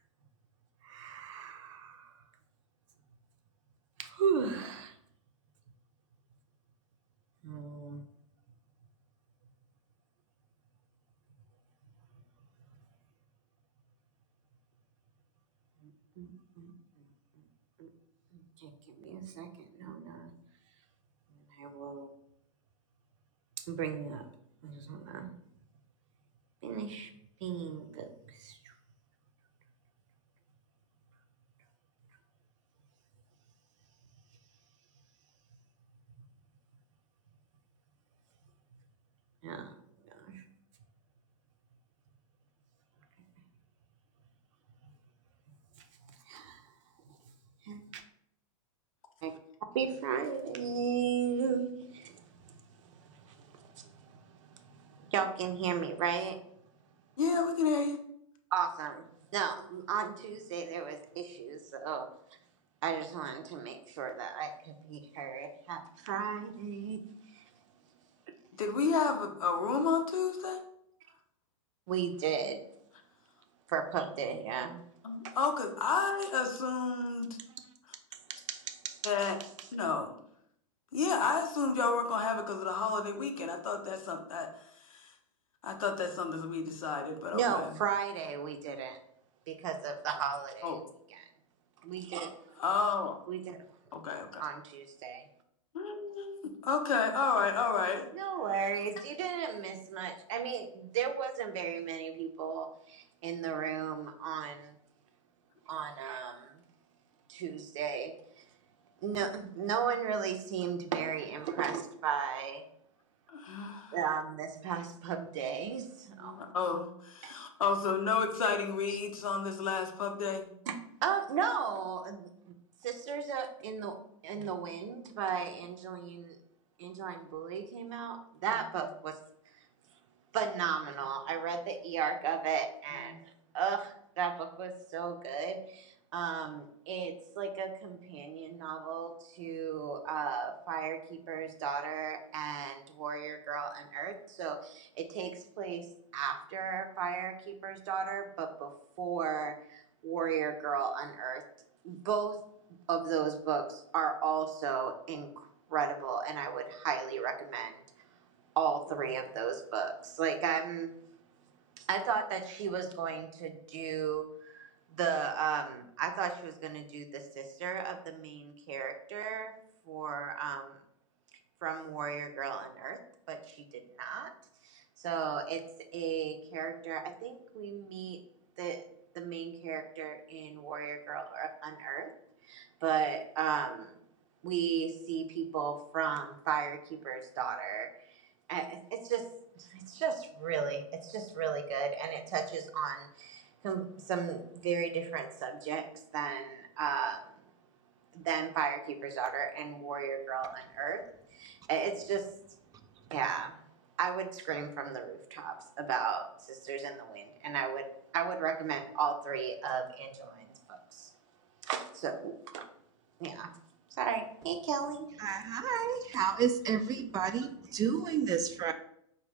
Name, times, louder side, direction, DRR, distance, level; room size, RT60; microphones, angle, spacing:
voice 1, 0.8-2.2 4.0-4.9 7.4-8.0 15.8-15.9 16.2-16.7 17.8-17.9 18.3-20.3 21.5-22.1 23.7-24.2 24.6-25.3 26.6-27.1 27.4-28.7 39.4-39.8 40.1-40.4 46.3-46.6 47.6-48.0 49.2-49.4 49.7-52.6 53.0-56.4 58.5-62.1 62.8-67.0 71.9-72.6 73.7-74.8 75.2-75.3 78.3-79.0 87.3-89.0 89.5-91.3 91.8-92.6 93.3-93.6 94.4-95.3 98.1-104.7 105.7-106.6 107.3-108.4 109.0-112.6 113.9-116.4 117.2-117.3 120.7-122.6 122.8-124.0 124.2-126.4 126.8-129.2 130.3-145.9 146.1-148.7 149.0-151.4 151.8-152.4 152.9-157.8 158.6-160.9 161.8-169.5 169.9-170.8 171.6-173.0 173.3-174.3 174.6-175.6 175.9-178.2 178.6-178.8 179.1-182.1 182.5-184.0 184.4-188.2 188.5-189.2 189.6-195.9 196.1-197.3 198.1-201.0 201.3-202.3 203.1-203.6 204.0-207.9 208.1-211.1 211.6-212.7 213.2-213.5 213.9-215.1, right 7 dB, 65° right, 6 dB, 0.6 m, -35 dB
voice 2, 57.2-58.0 68.6-70.6 75.0-77.4 79.0-79.4 79.7-80.2 80.9-85.1 85.6-87.7 90.6-90.8 92.6-93.1 93.9-94.4 95.7-98.1 98.6-98.7 113.3-114.0 116.2-120.5 132.9-133.1, left 5 dB, 80° left, 5 dB, 0.7 m, -31 dB
voice 3, 215.2-218.7, right 8 dB, 20° right, 9 dB, 0.3 m, -31 dB
5.1 x 2.2 x 3.4 m, 0.70 s
hypercardioid pair, 105°, 17 cm